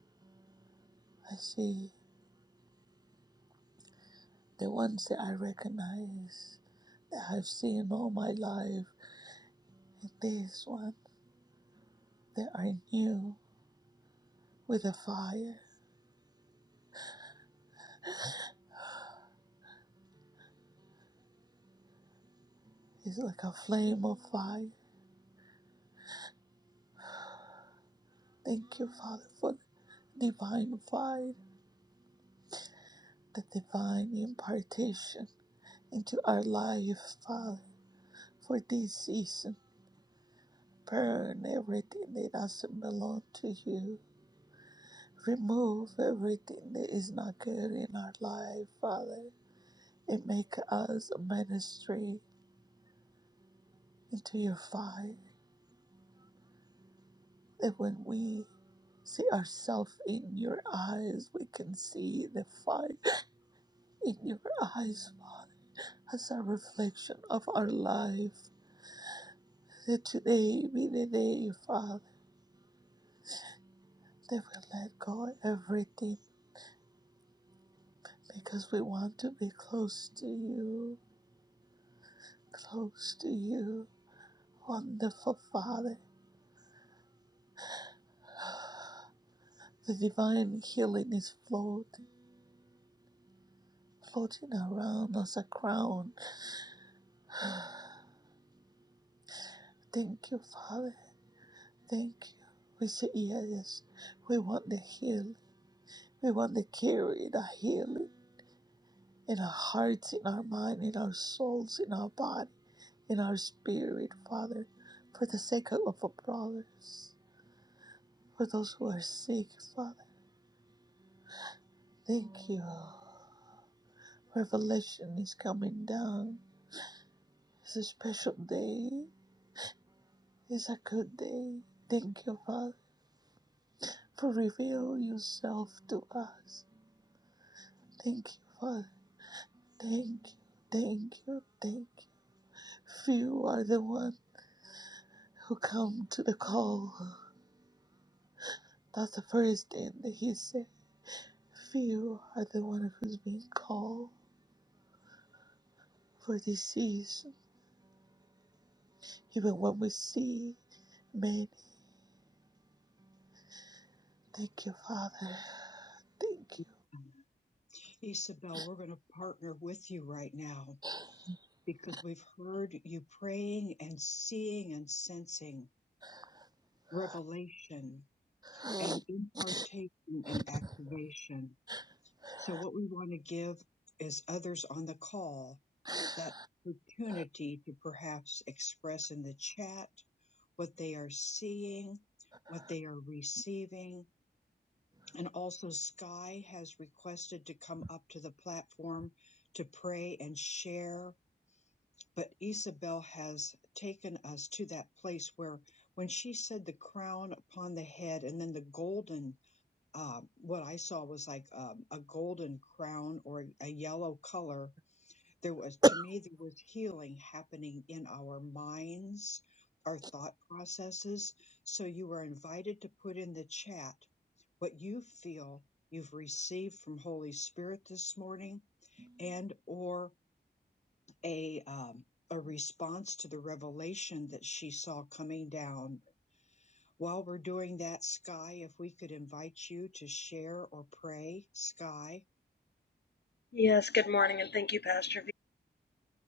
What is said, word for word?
I see the ones that I recognize that I've seen all my life, and these ones that are new with a fire. It's like a flame of fire. Thank you, Father, for the divine fire, the divine impartation into our life, Father, for this season. Burn everything that doesn't belong to you. Remove everything that is not good in our life, Father, and make us a ministry into your fire. That when we see ourselves in your eyes, we can see the fire in your eyes, Father, as a reflection of our life. That today be the day, Father, that we let go of everything because we want to be close to you, close to you, wonderful Father. The divine healing is floating, floating around as a crown. Thank you, Father. Thank you. We say yes. We want the healing. We want to carry the healing in our hearts, in our mind, in our souls, in our body, in our spirit, Father, for the sake of our brothers. For those who are sick, Father. Thank you. Revelation is coming down. It's a special day. It's a good day. Thank you, Father, for revealing yourself to us. Thank you, Father. Thank you, thank you, thank you. Few are the ones who come to the call. That's the first thing that he said. Few are the one who's being called for this season. Even when we see many. Thank you, Father. Thank you. Isabel, we're going to partner with you right now because we've heard you praying and seeing and sensing revelation and impartation and activation. So what we want to give is others on the call that opportunity to perhaps express in the chat what they are seeing, what they are receiving. And also Sky has requested to come up to the platform to pray and share. But Isabel has taken us to that place where when she said the crown upon the head and then the golden, uh, what I saw was like um, a golden crown or a yellow color. There was, to me, there was healing happening in our minds, our thought processes. So you are invited to put in the chat what you feel you've received from Holy Spirit this morning, and or a um, a response to the revelation that she saw coming down. While we're doing that, Sky, if we could invite you to share or pray. Sky. Yes, good morning, and thank you, Pastor V.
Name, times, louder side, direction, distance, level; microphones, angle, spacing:
voice 1, 1.2-1.9 4.0-4.2 4.6-6.6 6.9-10.9 12.3-13.4 14.7-15.7 16.9-17.4 17.7-19.3 19.6-19.8 20.4-20.5 23.0-24.7 25.4-25.6 26.0-26.3 27.0-27.8 28.4-29.6 29.9-31.6 32.5-35.3 35.6-37.8 38.1-39.6 40.9-44.0 44.5-49.3 49.6-52.2 54.1-55.3 56.2-56.3 56.8-56.9 57.6-58.6 59.0-63.3 64.0-68.5 68.7-69.4 69.7-72.1 73.2-76.2 76.5-76.7 78.0-81.0 82.0-84.3 84.6-86.0 86.6-86.9 87.6-89.1 89.6-92.4 94.0-97.0 97.3-98.1 99.3-102.5 102.8-105.4 105.9-108.3 109.3-117.1 117.8-118.0 118.4-119.9 121.2-121.6 122.1-123.6 124.0-127.0 127.6-129.1 129.5-129.7 130.5-132.7 133.8-136.6 137.4-138.9 139.2-139.5 139.8-140.4 140.7-141.9 142.5-147.3 148.4-150.7 151.0-154.1 155.0-155.2 156.2-157.3 159.0-161.7 163.3-163.9 164.3-166.6 168.5-168.7 170.8-171.4 176.0-176.5 176.9-177.2 178.4-179.0 179.4-179.7 180.2-180.7 181.7-181.8 182.2-182.6 185.8-186.5 187.1-187.2 192.5-192.7 215.8-216.1 229.0-229.2, right 2 dB, 20° right, 1.6 m, -37 dB
voice 2, 166.9-167.2 167.7-170.8 171.7-175.7 176.9-178.1 178.8-181.6 182.4-183.6 184.0-185.6 186.2-186.3 186.6-189.9 190.6-192.0 192.5-194.1 195.1-201.1 202.2-209.4 209.9-215.8 216.1-224.0 224.6-225.6 225.9-228.6 228.9-230.1 231.2-232.0 232.3-236.0 236.6-242.2, left 3 dB, 40° left, 3.5 m, -42 dB
voice 3, 243.5-245.3, left 5 dB, 65° left, 1.4 m, -29 dB
wide cardioid pair, 80°, 19 cm